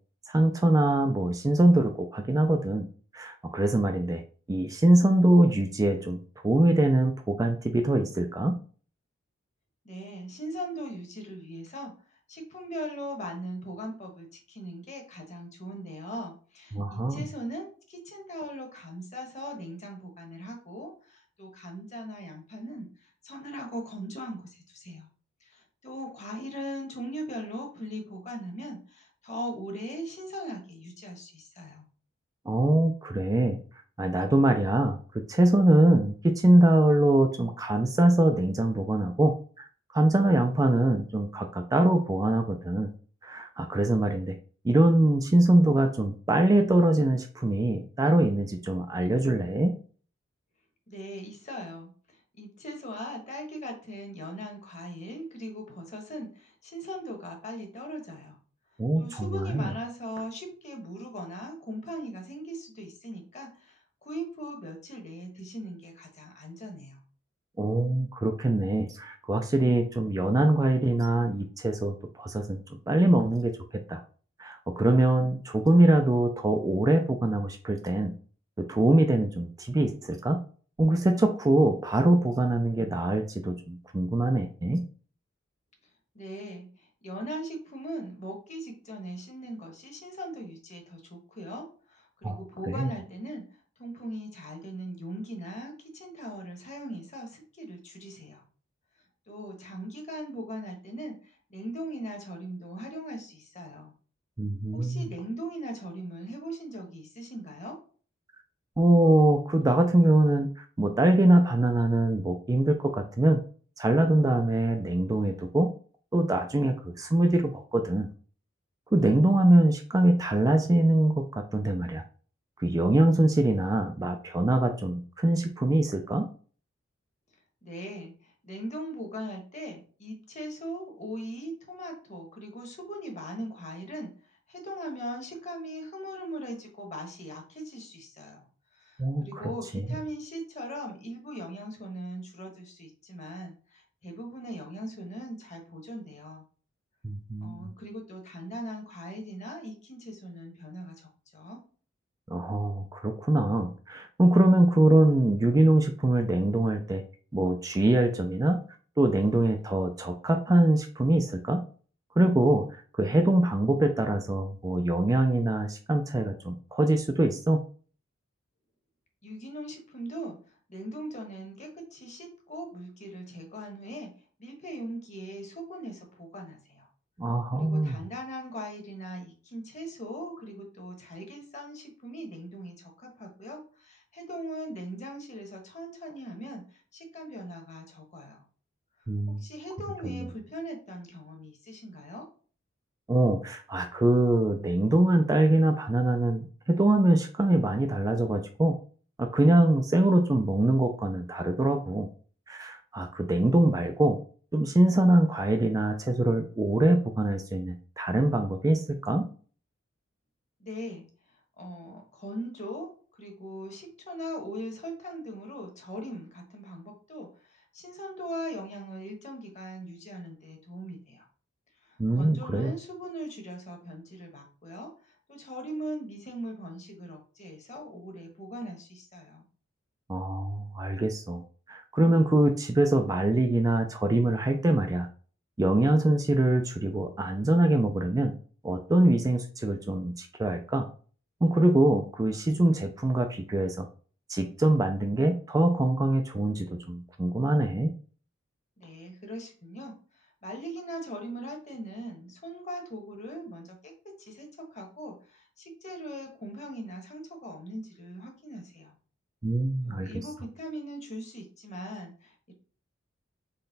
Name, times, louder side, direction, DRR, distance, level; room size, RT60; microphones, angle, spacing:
voice 1, 0.3-2.9 3.1-4.2 4.5-6.2 6.4-8.6 16.7-17.3 32.5-33.6 34.0-39.7 39.9-42.9 43.2-44.4 44.6-49.8 58.8-59.7 67.6-72.6 72.9-73.6 73.9-74.0 74.4-78.1 78.6-80.4 80.8-84.8 92.2-92.4 92.7-92.9 104.4-105.1 108.8-113.4 113.8-115.7 116.1-118.1 118.9-122.0 122.6-126.3 139.0-139.2 139.7-139.8 147.0-147.7 152.3-157.0 157.3-158.6 159.0-161.6 162.2-167.6 177.2-178.0 189.1-189.4 190.0-190.3 193.1-198.8 199.2-202.1 202.5-204.2 204.5-209.3 222.0-222.7 230.1-231.4 231.7-235.1 235.6-238.3 238.6-240.9 241.4-243.9 244.3-247.9 259.4-260.1, right 1 dB, 20° right, 6 dB, 0.4 m, -23 dB
voice 2, 9.8-25.1 25.4-31.9 50.9-58.4 59.0-67.0 86.1-93.5 93.8-98.4 99.3-103.9 104.7-107.8 127.6-134.1 134.5-138.4 138.7-146.4 147.4-151.6 169.2-174.1 174.4-176.9 177.5-186.6 186.9-188.4 189.3-192.3 210.6-211.1 211.6-212.9 213.2-221.3 221.8-229.4 248.8-258.9 259.8-262.5, equal, 35° left, 2 dB, 1.2 m, -40 dB
3.9 x 3.2 x 3.9 m, 0.41 s
head